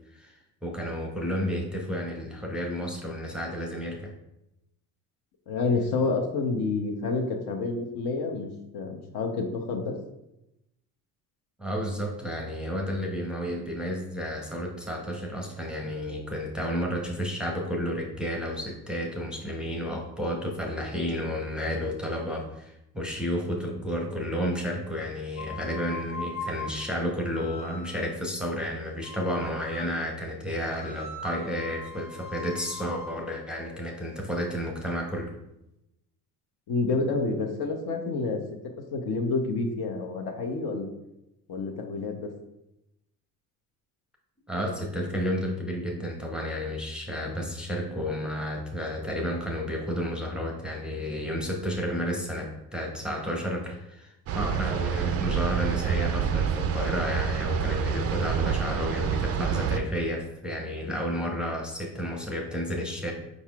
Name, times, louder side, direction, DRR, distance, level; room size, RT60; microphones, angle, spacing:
voice 1, 0.1-4.1 11.6-35.3 44.5-63.1, equal, ahead, 0 dB, 0.7 m, -31 dB
voice 2, 5.5-9.9 36.7-38.4 38.9-40.9 41.5-42.2, left 3 dB, 50° left, 3 dB, 0.8 m, -28 dB
sound 1, 25.3-28.2 29.0-30.1 30.7-34.6, left 2 dB, 80° left, 1.2 m, -41 dB
sound 2, 54.3-59.8, right 7 dB, 35° right, 0.4 m, -27 dB
4.8 x 4.1 x 2.3 m, 0.87 s
hypercardioid pair, 65°, 48 cm